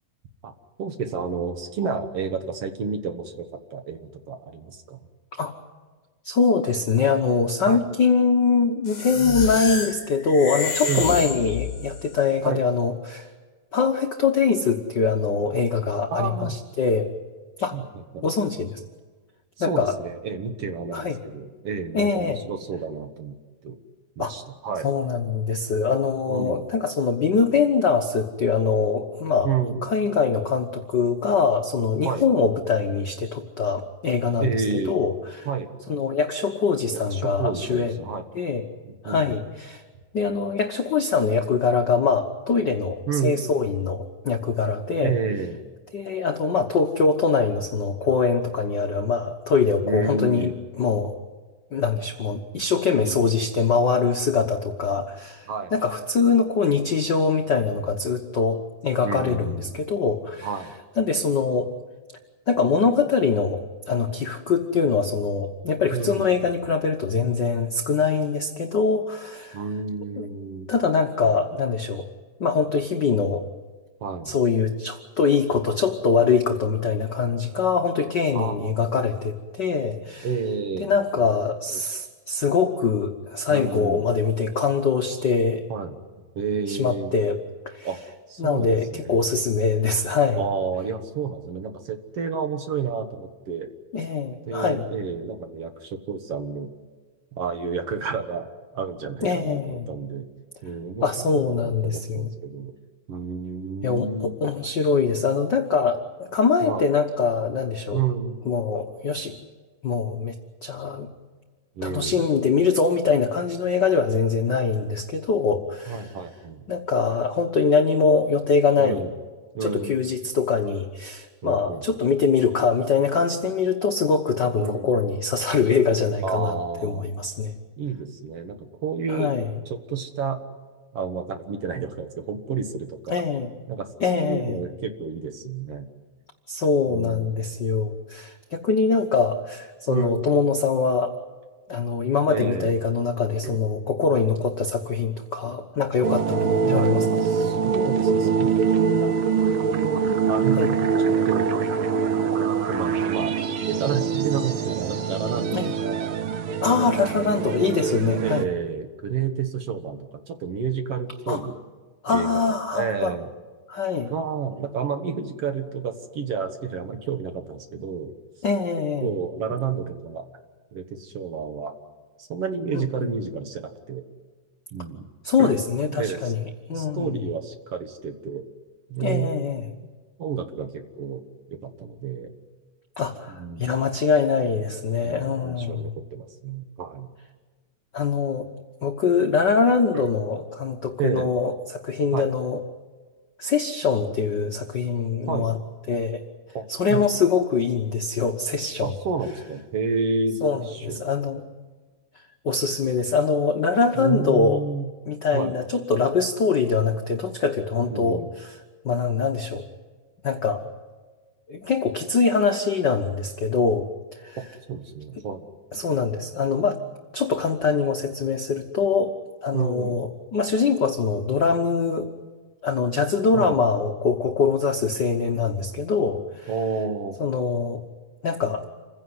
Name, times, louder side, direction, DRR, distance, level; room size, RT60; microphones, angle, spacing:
voice 1, 0.8-5.0 7.6-7.8 10.8-11.2 12.4-12.6 16.1-16.6 17.7-18.2 19.6-23.4 23.6-23.8 24.2-24.9 26.3-26.6 29.4-29.8 32.0-32.2 34.4-35.0 35.5-35.7 36.9-38.2 38.9-39.4 43.1-43.4 45.0-45.6 49.8-50.5 53.0-53.2 55.5-55.7 59.0-59.7 60.4-60.7 65.9-66.4 69.5-70.7 74.0-74.4 78.3-78.8 80.2-80.9 81.7-81.8 83.5-84.0 85.7-86.0 86.4-87.1 87.8-88.0 88.3-89.3 90.3-93.7 94.5-96.7 97.3-98.5 98.7-100.3 100.6-101.1 101.3-102.7 103.1-104.3 106.6-106.9 107.9-108.4 111.8-112.2 115.9-116.6 118.8-119.1 119.5-120.1 121.4-121.8 124.6-124.9 126.2-127.1 127.8-129.3 129.7-130.4 130.9-133.2 133.7-133.9 134.1-135.9 136.9-137.5 139.9-140.4 142.3-142.7 143.4-143.6 146.6-149.1 149.5-150.6 151.0-151.5 152.7-156.2 157.1-157.4 158.2-161.5 162.1-163.3 164.1-168.1 169.0-170.2 170.7-171.7 172.2-174.0 174.7-175.1 175.4-175.5 175.9-176.3 176.7-178.5 178.9-179.3 180.2-181.2 181.6-182.3 183.3-183.7 185.0-187.1 189.9-190.1 191.0-191.3 192.1-192.3 195.3-195.5 196.5-197.1 198.8-201.0 204.0-204.9 205.3-205.6 207.9-208.3 214.4-215.5 219.5-220.0 223.3-223.6 226.5-227.2, right 6 dB, 55° right, 7 dB, 2.2 m, -30 dB
voice 2, 6.2-13.3 13.7-17.1 17.6-17.8 18.2-18.8 19.6-19.9 20.9-21.2 21.9-22.4 24.2-24.3 24.8-29.5 29.8-35.5 35.9-37.9 38.3-38.7 39.0-39.8 40.1-45.2 45.9-51.2 51.7-60.5 61.0-61.7 62.5-69.6 70.2-70.3 70.7-72.1 72.4-73.4 74.3-80.3 80.8-85.6 86.7-87.4 87.6-87.9 88.4-90.4 93.9-94.9 99.2-99.9 101.0-102.3 103.8-108.0 108.4-109.4 109.8-110.3 110.6-111.1 111.8-116.0 116.7-119.0 119.6-126.6 126.8-127.5 129.1-129.5 133.1-133.5 134.0-134.6 136.5-141.1 141.7-147.1 150.6-150.7 155.5-155.7 156.6-158.5 161.3-161.4 162.0-163.1 163.7-164.1 168.4-169.1 172.7-173.1 175.2-176.4 176.7-177.2 179.0-179.7 183.0-185.9 187.9-188.5 188.8-192.6 193.4-195.6 195.9-196.2 196.7-198.9 200.4-201.4 202.4-204.6 205.1-208.6 208.8-209.7 210.2-210.6 211.5-214.4 215.7-216.8 217.1-219.1 219.4-222.1 222.6-226.5 227.2-227.8 228.2-228.6, left 5 dB, 80° left, 4 dB, 0.9 m, -23 dB
sound 1, 8.9-12.1, left 5 dB, 35° left, 2.4 m, -29 dB
sound 2, 146.0-158.5, right 6 dB, 85° right, 1.1 m, -24 dB
28.0 x 16.0 x 9.6 m, 1.4 s
omnidirectional pair, 3.8 m